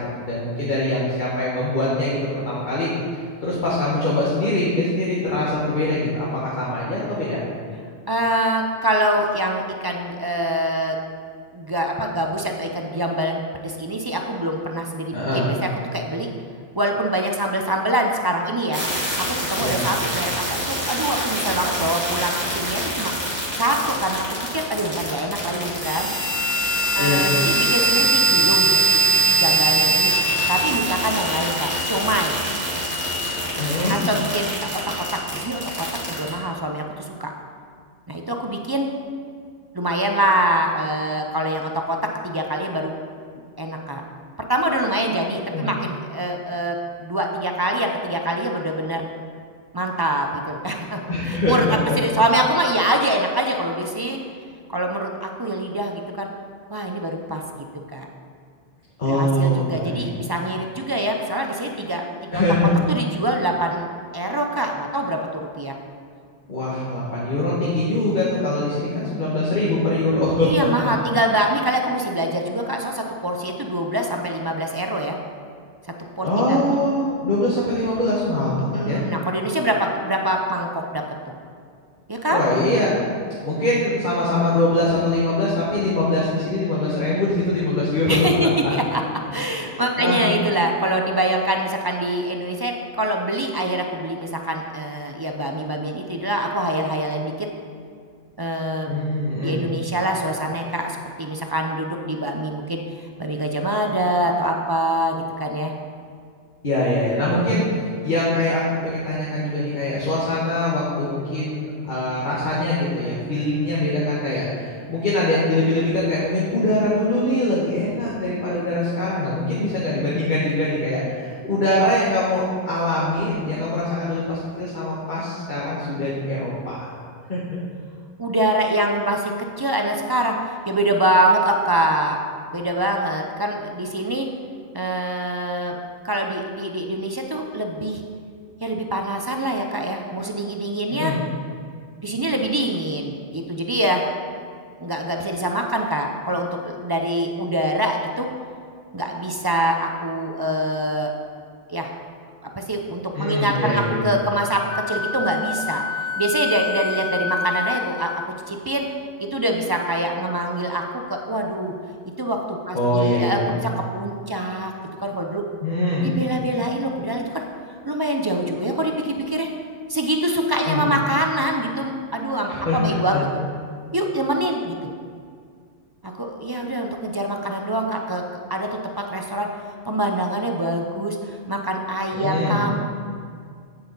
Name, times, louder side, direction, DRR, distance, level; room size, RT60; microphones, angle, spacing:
voice 1, 0.0-2.2 2.4-2.9 3.4-7.4 15.1-15.5 19.6-19.8 27.0-27.4 33.6-33.9 45.3-45.7 51.1-51.7 59.0-60.1 62.3-62.7 66.5-70.5 76.2-79.0 82.3-82.9 83.4-88.5 89.7-90.3 98.9-99.7 106.6-127.0 127.3-127.4 140.9-141.2 153.1-154.0 162.7-163.5 165.6-166.1 170.6-170.9 172.5-172.8 173.1-173.2 182.1-182.6, left 1 dB, 45° left, -6 dB, 1.5 m, -23 dB
voice 2, 8.1-11.0 11.5-16.3 16.7-18.9 19.2-23.1 23.5-26.1 26.9-30.1 30.5-32.4 33.9-34.7 35.1-37.3 38.1-38.9 39.7-42.0 42.2-42.9 43.6-44.0 44.5-49.0 49.7-54.2 54.7-56.3 56.7-57.6 57.9-58.1 59.1-62.4 62.9-63.9 64.1-65.8 70.4-75.2 76.2-76.8 78.7-81.4 82.1-82.4 88.1-89.0 89.3-97.5 98.4-99.0 99.4-105.7 107.4-107.5 128.2-129.3 129.6-132.2 132.5-134.3 134.7-135.8 136.0-138.0 138.6-141.1 142.0-144.1 144.8-148.3 148.9-151.1 151.7-151.9 152.4-155.8 156.2-158.9 159.2-161.7 162.2-164.7 165.0-165.4 166.0-167.4 167.8-169.5 169.9-173.1 173.9-174.8 176.0-178.2 178.5-178.7 179.0-182.8, right 1 dB, 30° right, 2 dB, 0.5 m, -24 dB
sound 1, 18.7-36.3, right 2 dB, 10° right, 2.3 m, -23 dB
Wind instrument woodwind instrument, 154.7-158.2, left 4 dB, 60° left, 0.3 m, -27 dB
8.7 x 8.2 x 4.0 m, 2.1 s
omnidirectional pair, 1.2 m